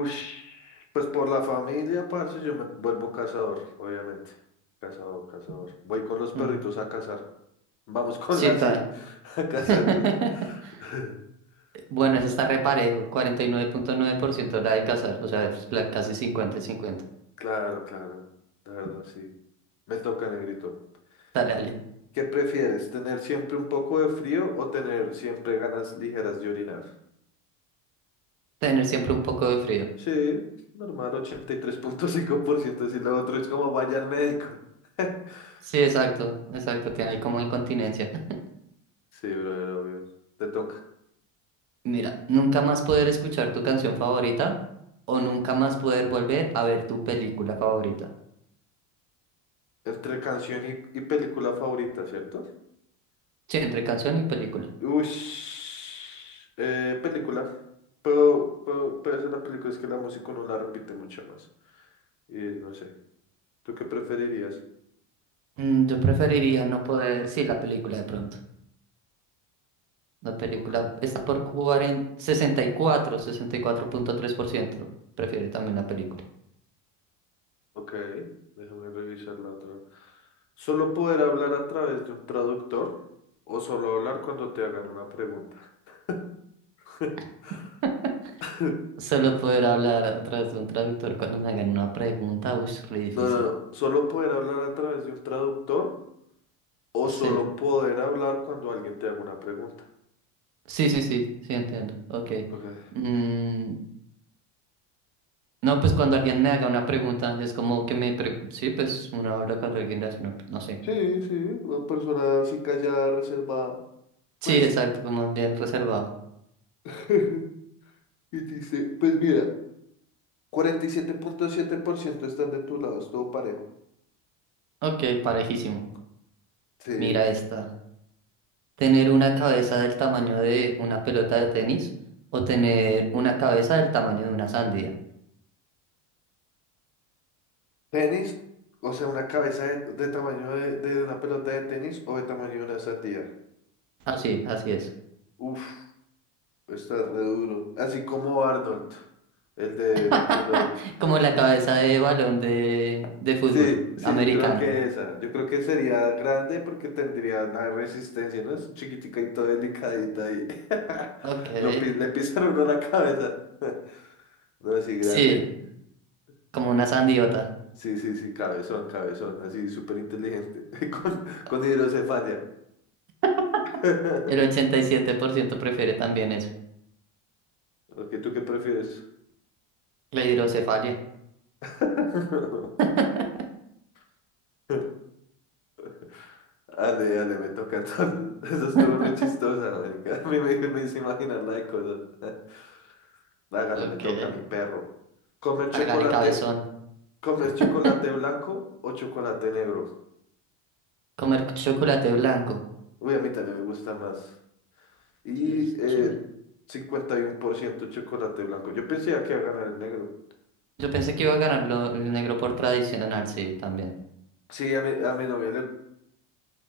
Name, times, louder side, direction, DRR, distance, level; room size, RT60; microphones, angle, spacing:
voice 1, 0.0-4.2 4.8-7.2 7.9-8.8 9.2-10.1 10.8-11.2 17.4-18.2 18.7-19.3 19.9-20.7 22.1-26.8 30.1-30.4 30.7-34.6 35.0-35.6 39.2-40.0 40.4-40.8 49.9-52.4 54.8-57.5 58.0-61.4 62.3-62.9 63.8-64.5 77.9-78.2 78.6-79.8 80.6-82.9 83.5-86.2 86.9-87.1 87.4-87.7 88.4-88.7 93.1-95.9 96.9-99.7 102.5-102.8 110.8-113.8 114.4-114.6 116.8-117.4 118.3-119.5 120.5-123.5 126.8-127.2 137.9-138.3 138.8-143.3 145.4-145.8 146.7-149.0 149.6-150.1 150.5-150.6 151.3-151.4 153.5-153.8 154.0-163.3 163.6-164.0 164.6-165.4 167.8-172.4 173.8-174.4 178.0-179.0 181.6-182.7 184.7-184.8 185.8-186.4 186.7-189.1 189.4-192.8 193.5-194.8 195.4-196.4 197.2-199.8 203.0-204.3 205.2-206.1 206.7-210.1 214.5-215.6, left 5 dB, 55° left, 4 dB, 0.5 m, -28 dB
voice 2, 8.3-8.8 9.7-10.3 10.6-10.8 11.9-17.0 21.3-21.7 28.6-29.9 35.6-38.1 41.8-44.5 45.1-47.9 53.5-54.7 65.6-68.2 70.2-74.7 75.2-76.0 87.8-87.9 89.1-93.3 97.2-97.4 100.7-101.2 101.5-102.4 102.9-103.8 105.6-110.8 114.4-116.1 124.8-125.8 127.0-127.7 128.8-131.9 132.3-134.9 144.1-144.9 150.1-153.7 154.0-154.6 161.2-161.9 165.1-165.4 166.5-167.5 173.2-173.6 174.3-176.5 180.1-181.0 183.0-183.3 188.7-189.3 193.8-194.3 195.7-196.6 197.8-197.9 201.2-202.6 205.4-205.6 206.0-206.1 210.8-213.9, right 5 dB, 50° right, 5 dB, 0.5 m, -24 dB
2.5 x 2.1 x 3.3 m, 0.75 s
supercardioid pair, 120°, 37 cm